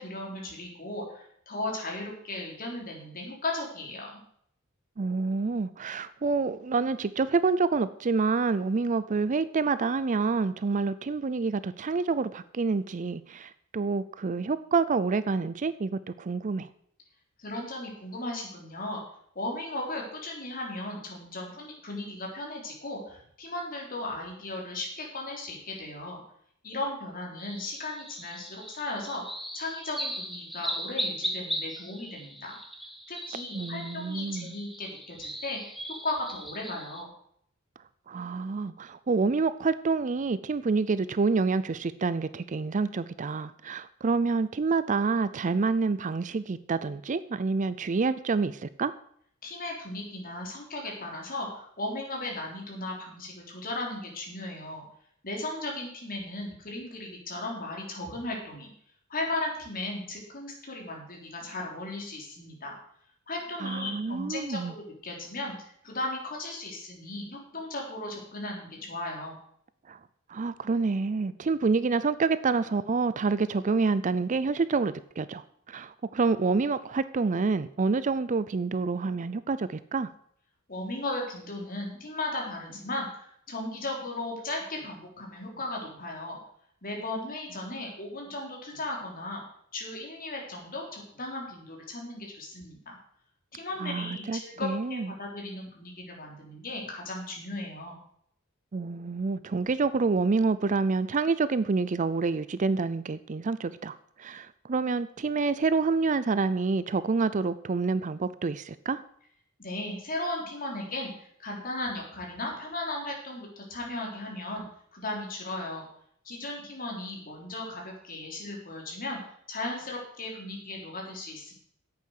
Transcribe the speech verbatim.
두려움을 줄이고 더 자유롭게 의견을 내는 데 효과적이에요. 어. 어 나는 직접 해본 적은 없지만 워밍업을 회의 때마다 하면 정말로 팀 분위기가 더 창의적으로 바뀌는지 또 그 효과가 오래가는지 이것도 궁금해. 그런 점이 궁금하시군요. 워밍업을 꾸준히 하면 점점 푸니- 분위기가 편해지고 팀원들도 아이디어를 쉽게 꺼낼 수 있게 돼요. 이런 변화는 시간이 지날수록 쌓여서 창의적인 분위기가 오래 유지되는 데 도움이 됩니다. 특히 활동이 음. 재미있게 느껴질 때 효과가 더 오래 가요. 아. 어 워밍업 활동이 팀 분위기에도 좋은 영향 줄 수 있다는 게 되게 인상적이다. 그러면 팀마다 잘 맞는 방식이 있다든지 아니면 주의할 점이 있을까? 팀의 분위기나 성격에 따라서 워밍업의 난이도나 방식을 조절하는 게 중요해요. 내성적인 팀에는 그림 그리기처럼 말이 적은 활동이, 활발한 팀엔 즉흥 스토리 만들기가 잘 어울릴 수 있습니다. 활동이 아. 경쟁적으로 느껴지면 부담이 커질 수 있으니 협동적으로 접근하는 게 좋아요. 아 그러네. 팀 분위기나 성격에 따라서 다르게 적용해야 한다는 게 현실적으로 느껴져. 어 그럼 워밍업 활동은 어느 정도 빈도로 하면 효과적일까? 워밍업의 빈도는 팀마다 다르지만 정기적으로 짧게 반복하면 효과가 높아요. 매번 회의 전에 오 분 정도 투자하거나 주 일, 이 회 정도 적당한 빈도를 찾는 게 좋습니다. 아 팀원들이 즐겁게 짧게. 받아들이는 분위기를 만드는 게 가장 중요해요. 오 정기적으로 워밍업을 하면 창의적인 분위기가 오래 유지된다는 게 인상적이다. 그러면 팀에 새로 합류한 사람이 적응하도록 돕는 방법도 있을까? 네, 새로운 팀원에겐 간단한 역할이나 편안한 활동부터 참여하게 하면 부담이 줄어요. 기존 팀원이 먼저 가볍게 예시를 보여주면 자연스럽게 분위기에 녹아들 수 있습니다.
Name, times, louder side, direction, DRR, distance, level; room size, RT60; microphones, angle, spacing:
voice 1, 0.0-4.1 17.4-19.0 19.4-26.2 26.6-29.2 29.5-32.6 33.1-35.7 36.0-37.1 49.4-54.8 55.2-58.7 59.1-62.8 63.3-69.4 80.7-86.4 86.8-89.4 89.7-93.0 93.5-98.0 109.6-111.1 111.4-114.7 114.9-115.9 116.2-119.2 119.5-121.5, left 2 dB, 40° left, 0 dB, 3.8 m, -36 dB
voice 2, 5.0-16.7 33.5-34.6 38.1-48.9 63.6-64.7 69.9-70.0 70.3-80.1 93.8-95.1 98.7-109.0, right 4 dB, 35° right, 15 dB, 0.4 m, -28 dB
sound 1, 27.4-37.0, equal, ahead, 1.3 m, -38 dB
10.5 x 8.4 x 6.5 m, 0.66 s
head